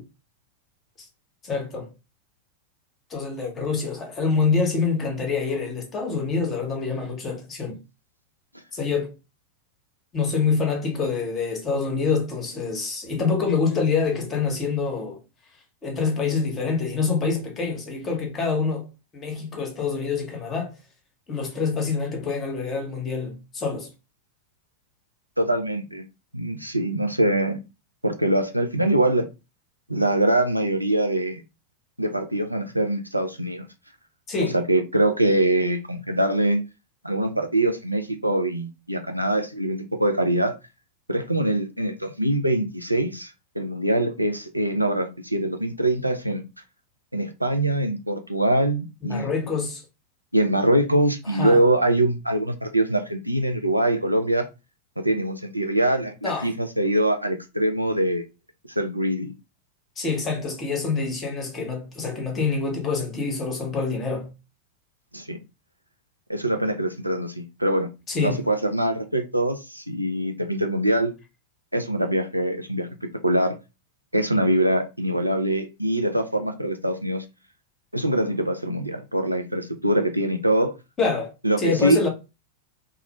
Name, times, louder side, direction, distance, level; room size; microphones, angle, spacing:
voice 1, 1.4-1.9 3.1-7.8 8.7-9.1 10.1-15.2 15.8-18.9 19.1-20.7 21.3-23.9 34.3-34.6 49.0-49.8 51.2-51.6 56.2-56.5 60.0-64.3 68.1-68.4 81.0-81.3 81.6-82.1, left 4 dB, 25° left, 0.8 m, -26 dB
voice 2, 25.4-26.1 26.3-27.6 28.0-29.3 29.9-31.4 32.0-33.7 34.5-36.6 37.0-40.5 41.1-46.4 47.1-49.3 50.3-54.5 55.0-58.2 58.8-59.3 65.1-65.4 66.3-67.9 68.2-71.1 71.7-73.5 74.1-77.2 77.9-80.7 81.4-82.0, right 1 dB, 90° right, 0.3 m, -23 dB
2.4 x 2.0 x 2.8 m
figure-of-eight pair, 90°, 0 cm